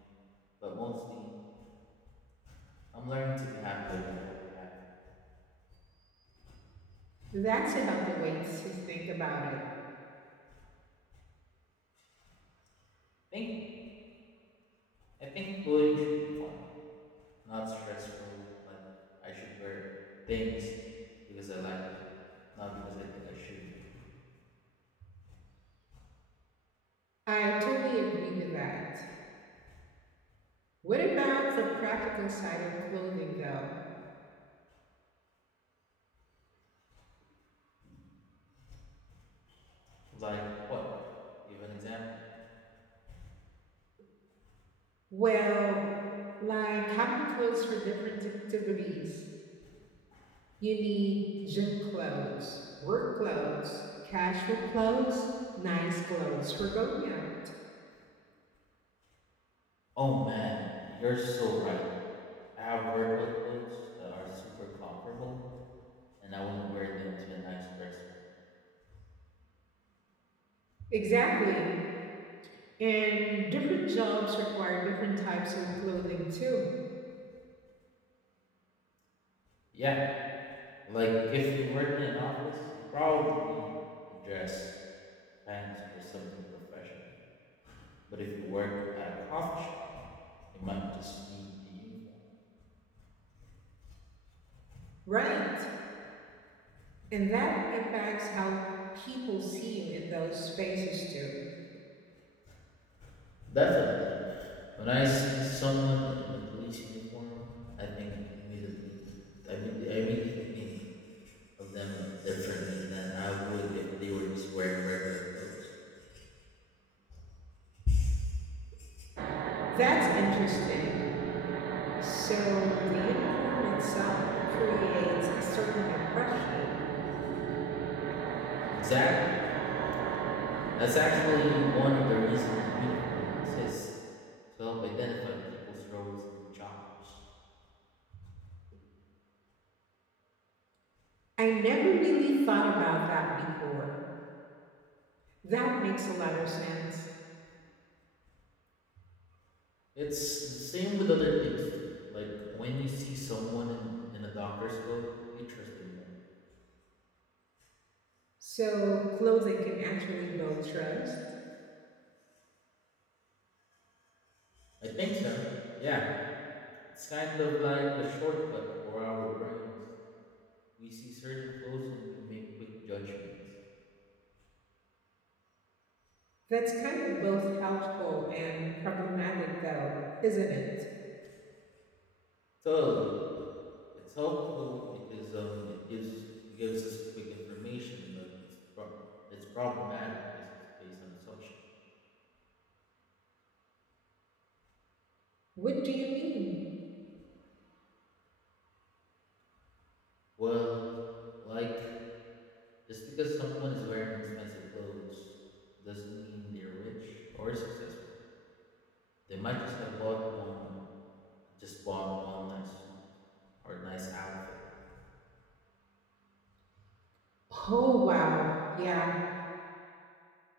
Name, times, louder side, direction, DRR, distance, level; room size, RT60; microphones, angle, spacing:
voice 1, 0.6-1.3 2.5-2.6 2.9-4.7 7.2-7.4 13.3-13.5 15.2-16.5 17.4-18.8 19.2-19.8 20.3-20.7 21.3-22.0 22.5-24.0 40.1-41.0 41.5-42.0 50.1-50.2 60.0-61.9 62.6-63.6 64.0-65.4 66.2-67.9 79.7-80.1 80.9-83.7 84.1-84.7 85.5-86.9 87.6-90.0 90.5-91.9 103.0-103.1 103.4-109.1 109.4-110.8 111.6-115.7 117.9-118.1 128.7-129.4 130.8-133.9 134.6-135.4 135.7-136.8 137.0-137.2 150.0-155.0 155.3-156.0 164.8-165.4 165.8-166.1 167.0-169.7 170.8-172.4 172.9-173.3 182.6-183.1 184.1-186.2 186.5-188.2 188.8-188.9 189.5-190.2 190.8-191.5 200.4-200.8 201.4-201.9 202.9-205.2 205.8-207.9 209.3-210.7 211.6-212.6 213.6-214.3, left 2 dB, 45° left, -3 dB, 2.8 m, -35 dB
voice 2, 7.3-9.6 27.3-28.8 30.8-33.8 45.1-45.8 46.4-49.2 50.6-55.3 55.6-57.3 70.9-71.7 72.8-76.7 95.1-95.7 97.1-98.6 98.9-101.5 119.7-121.1 122.0-126.8 141.4-144.0 145.4-147.0 158.4-161.2 176.5-180.0 180.2-180.6 195.6-196.5 217.5-219.1, right 3 dB, 55° right, -1 dB, 2.4 m, -31 dB
sound 1, 119.2-133.7, right 8 dB, 70° right, 0.7 m, -34 dB
21.0 x 8.6 x 2.6 m, 2.4 s
cardioid pair, 110°, 17 cm